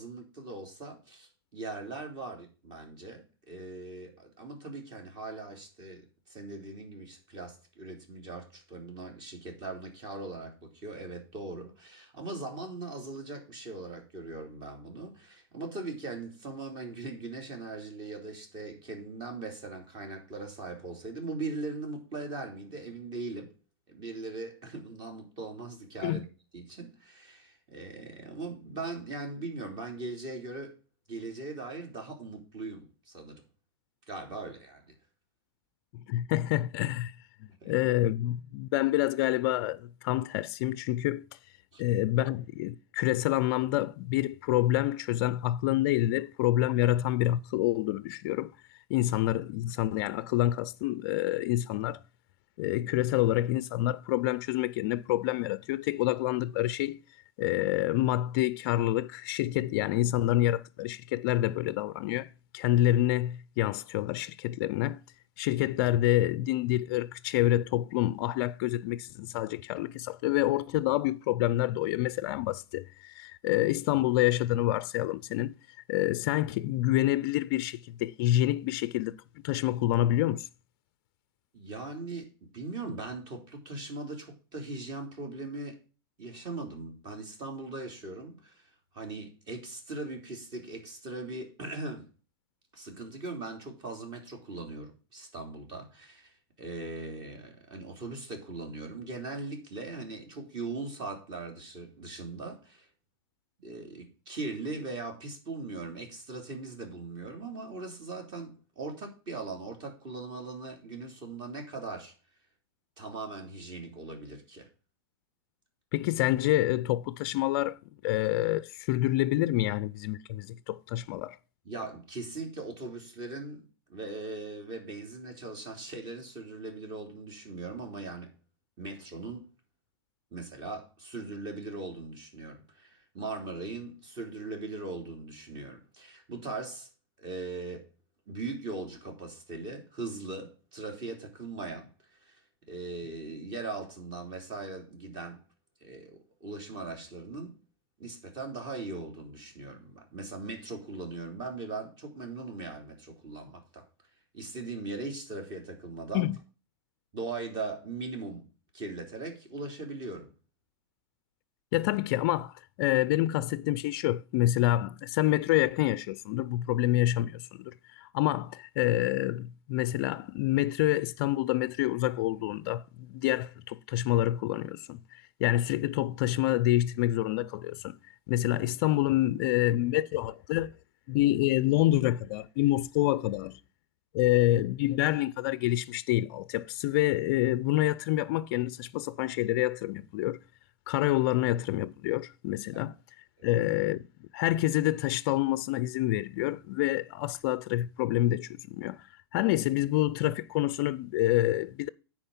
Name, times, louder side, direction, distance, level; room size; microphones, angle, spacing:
voice 1, 0.0-23.5 23.9-26.3 26.5-30.8 31.1-33.4 34.1-34.9 37.6-37.7 41.7-41.8 81.5-85.8 86.2-92.1 92.7-96.3 96.6-102.9 103.6-112.1 113.0-114.7 121.6-123.6 123.9-128.3 128.8-129.5 130.3-136.9 137.2-137.9 138.3-142.4 142.7-145.4 145.8-147.6 148.0-153.8 154.3-156.3 157.1-160.3 192.7-192.9 193.4-193.5, right 3 dB, 35° right, 3.4 m, -40 dB
voice 2, 36.1-37.1 37.7-41.2 41.8-48.5 48.9-52.0 52.6-57.0 57.4-65.0 65.4-75.5 75.9-79.2 79.4-80.5 115.9-117.8 118.0-121.4 156.1-156.4 161.7-178.0 178.3-180.7 181.1-183.6 184.1-190.4 190.9-192.9 193.4-194.0 194.3-199.1 199.3-201.9, left 15 dB, 45° left, 0.4 m, -27 dB
9.9 x 4.4 x 7.1 m
hypercardioid pair, 130°, 13 cm